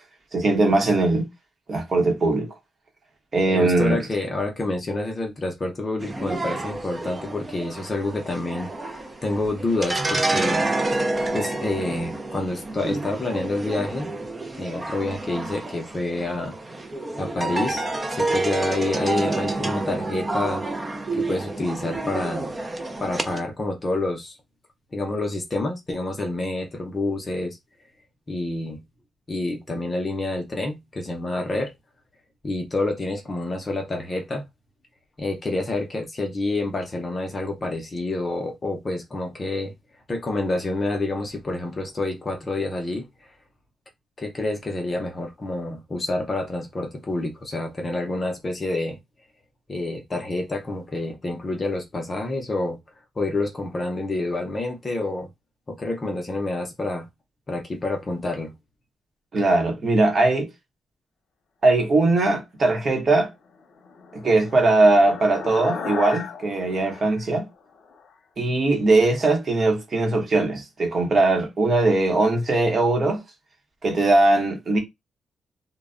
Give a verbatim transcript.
se siente más en el transporte público. Eh, Justo ahora que, ahora que mencionas eso del transporte público me parece importante porque eso es algo que también tengo dudas porque pues, eh, cuando est estaba planeando el viaje, eh, otro viaje que hice que fue a, a París, sé que ya hay, hay, hay una tarjeta que puedes utilizar para, para pagar como todos los, digamos, los sistemas, digamos el metro, buses y, y también la línea del tren que se llama R E R y todo lo tienes como una sola tarjeta. Eh, quería saber que, si allí en Barcelona es algo parecido o, o pues como qué recomendación me das, digamos, si por ejemplo estoy cuatro días allí, ¿qué crees que sería mejor como usar para transporte público? O sea, tener alguna especie de eh, tarjeta como que te incluya los pasajes o, o irlos comprando individualmente o, o qué recomendaciones me das para, para aquí para apuntarlo. Claro, mira, hay, hay una tarjeta que es para, para todo, igual que allá en Francia, y de esas tienes, tienes opciones de comprar una de once euros que te dan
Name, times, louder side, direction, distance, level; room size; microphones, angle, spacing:
voice 1, 0.3-1.3 1.7-2.5 3.3-4.0 59.3-60.5 61.6-63.3 64.1-67.4 68.4-73.2 73.8-74.8, right 2 dB, 35° right, 0.8 m, -20 dB
voice 2, 3.5-10.7 11.3-14.1 14.6-16.5 17.2-17.8 18.1-20.6 21.1-22.4 23.0-24.4 24.9-27.6 28.3-28.8 29.3-31.7 32.4-34.4 35.2-39.7 40.1-43.0 44.2-49.0 49.7-52.8 53.2-55.3 55.7-57.1 57.5-58.5, left 2 dB, 25° left, 0.6 m, -28 dB
sound 1, 6.0-23.4, right 2 dB, 20° right, 0.4 m, -28 dB
sound 2, 63.3-68.1, left 5 dB, 75° left, 0.7 m, -36 dB
2.2 x 2.1 x 3.5 m
wide cardioid pair, 155°, 0 cm